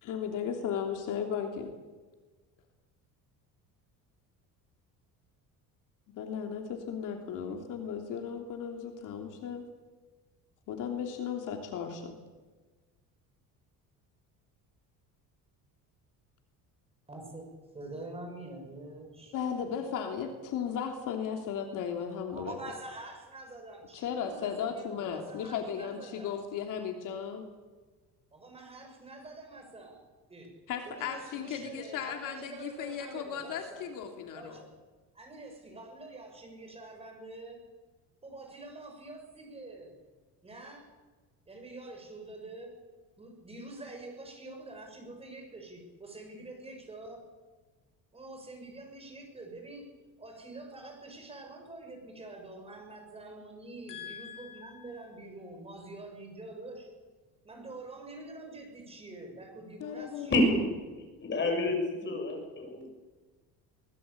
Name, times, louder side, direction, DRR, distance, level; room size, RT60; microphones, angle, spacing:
voice 1, 0.0-1.7 6.2-9.7 10.7-12.2 19.3-22.6 23.9-27.4 30.7-34.6 53.9-54.8 59.8-60.3, left 7 dB, 60° left, 3 dB, 3.2 m, -36 dB
voice 2, 17.1-19.4 22.3-26.4 28.3-30.0 30.3-30.5 30.9-33.9 34.3-34.7 35.1-37.6 38.2-39.9 40.4-40.9 41.5-42.7 43.2-47.2 48.1-49.9 50.2-56.9 57.4-60.5, right 2 dB, 15° right, 3 dB, 6.5 m, -46 dB
voice 3, 60.3-60.6 61.2-62.9, left 1 dB, 30° left, 3 dB, 7.4 m, -28 dB
23.5 x 20.0 x 8.7 m, 1.3 s
cardioid pair, 155°, 36 cm